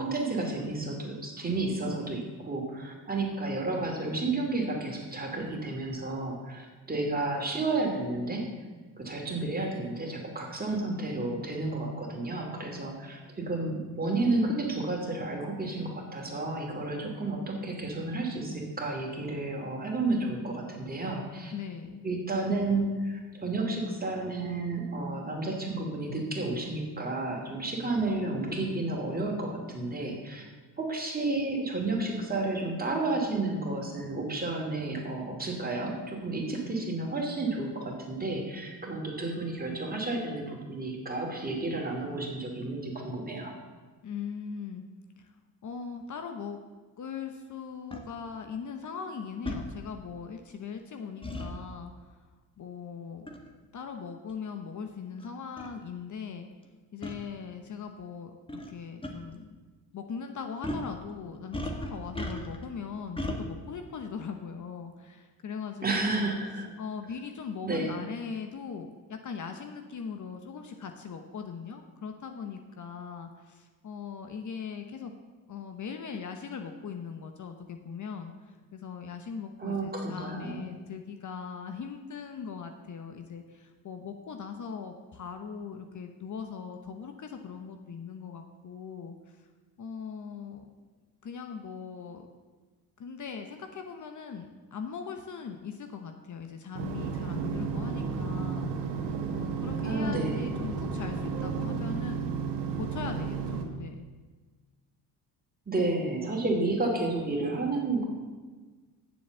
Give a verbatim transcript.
콘텐츠가 재미있어도 재미있어서도 있고 하니까 여러 가지로 신경계가 계속 자극이 되면서 뇌가 쉬어야 되는데 그 잘 준비를 해야 되는데 자꾸 각성 상태로 되는 것 같거든요. 그래서 지금 원인은 크게 두 가지를 알고 계신 것 같아서 이거를 조금 어떻게 개선을 할 수 있을까 얘기를 어 해 보면 좋을 것 같은데요. 네. 일단은 저녁 식사는 어 남자친구분이 늦게 오시니까 좀 시간을 옮기기는 어려울 것 같은데 혹시 저녁 식사를 좀 따로 하시는 것은 옵션에 어 없을까요? 조금 일찍 드시면 훨씬 좋을 것 같은데 그건 또 두 분이 결정하셔야 되는 부분이니까 혹시 얘기를 나눠 보신 적이 있는지 궁금해요. 음. 어 따로 먹을 수가 있는 상황이긴 해요. 제가 뭐 일 집에 일찍 오니까 뭐 따로 먹으면 먹을 수 있는 상황인데, 이제 제가 뭐 이렇게 좀 먹는다고 하더라도 남자 친구가 와서 뭘 먹으면 저도 먹고 싶어지더라고요. 그래 가지고 어 미리 좀 먹은 네. 날에도 약간 야식 느낌으로 조금씩 같이 먹거든요. 그렇다 보니까 어 이게 계속 어 매일매일 야식을 먹고 있는 거죠, 어떻게 보면. 그래서 야식 먹고 어 이제 그런가요? 잠에 들기가 힘든 것 같아요. 이제 뭐 먹고 나서 바로 이렇게 누워서 더부룩해서 그런 것도 있는 것 같고, 어 그냥 뭐 근데 생각해 보면은 안 먹을 수는 있을 것 같아요. 이제 잠이 잘 안 들고 하니까. 어 그렇게 어 네. 해야지 좀 푹 잘 수 있다고 하면은 고쳐야 되겠죠. 네. 네. 사실 위가 계속 일을 하는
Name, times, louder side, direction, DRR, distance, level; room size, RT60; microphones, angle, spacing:
voice 1, 0.0-8.4 9.0-13.2 13.4-21.5 22.0-30.5 30.8-43.5 65.8-66.7 67.6-67.9 79.6-80.6 99.8-100.5 105.7-108.0, right 2 dB, 20° right, 0 dB, 2.8 m, -31 dB
voice 2, 21.5-22.1 44.0-44.8 45.2-45.3 45.6-46.6 47.0-51.9 52.2-52.3 52.6-53.3 53.7-56.5 56.9-58.3 58.7-59.5 59.9-66.3 66.8-75.1 75.5-89.5 89.8-90.6 91.2-92.3 93.0-98.7 99.3-102.3 102.8-104.1, left 6 dB, 45° left, 5 dB, 1.0 m, -40 dB
sound 1, 47.9-48.0 49.5-49.6 51.2-51.5 53.3-53.5 54.3-54.4 55.2-55.3 55.6-55.7 57.0-57.2 58.5-58.7 59.0-59.1 60.6-60.9 61.5-62.7 63.2-63.4, left 1 dB, 10° left, 1.6 m, -35 dB
sound 2, 96.7-103.6, right 5 dB, 75° right, 1.4 m, -32 dB
7.2 x 7.2 x 7.9 m, 1.4 s
supercardioid pair, 80°, 42 cm